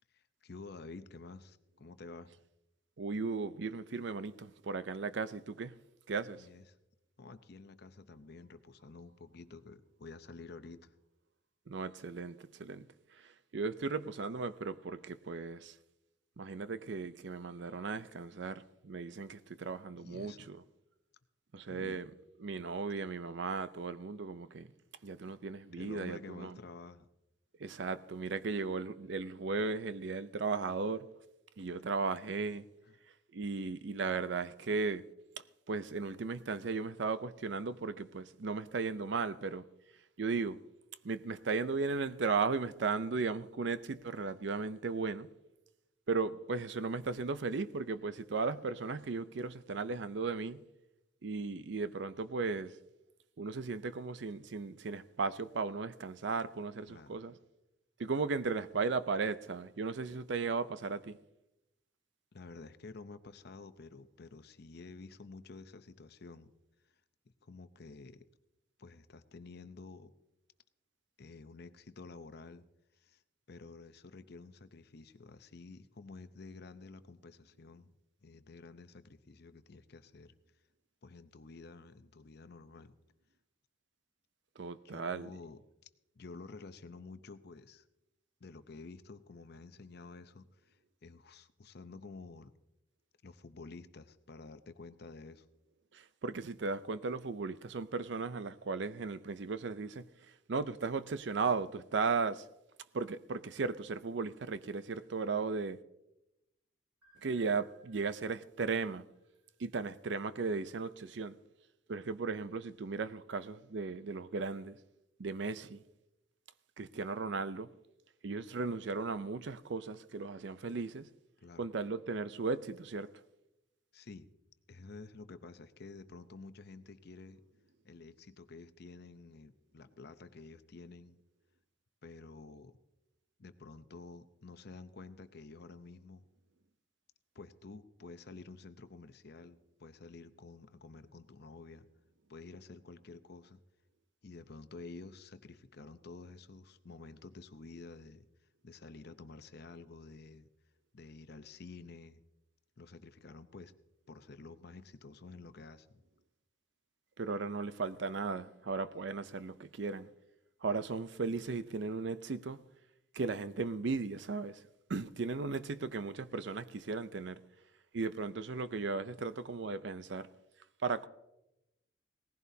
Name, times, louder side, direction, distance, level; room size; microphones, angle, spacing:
voice 1, 0.1-2.3 6.3-6.6 7.2-10.9 20.0-20.5 21.7-22.0 25.8-27.1 56.9-57.2 62.3-66.5 67.4-68.3 68.8-70.1 71.2-72.6 73.0-73.2 73.5-77.9 78.2-80.3 81.0-82.9 84.8-85.9 86.1-87.8 88.4-92.5 93.2-95.5 121.4-121.7 123.9-124.3 124.7-127.4 127.8-131.2 132.0-132.7 133.4-136.2 137.3-141.9 142.3-143.6 144.2-148.3 148.6-150.5 150.9-152.2 152.8-153.7 154.1-156.0, left 3 dB, 55° left, 0.6 m, -51 dB
voice 2, 3.0-5.8 6.1-6.5 11.7-12.9 13.2-15.8 16.4-20.6 21.5-22.1 22.4-24.7 25.0-26.6 27.6-31.1 31.6-32.7 33.3-35.0 35.7-39.7 40.2-40.6 41.0-45.3 46.1-50.6 51.2-52.8 53.4-57.3 58.0-61.2 84.6-85.3 95.9-100.1 100.5-102.4 102.9-105.8 107.2-109.1 109.6-111.4 111.9-114.8 115.2-115.8 116.8-117.7 118.2-121.1 121.6-123.1 157.2-160.1 160.6-162.6 163.1-164.6 164.9-167.4 167.9-170.3 170.8-171.1, right 4 dB, 65° right, 0.5 m, -36 dB
sound 1, 107.0-109.9, right 2 dB, 10° right, 4.3 m, -69 dB
18.0 x 15.0 x 2.7 m
head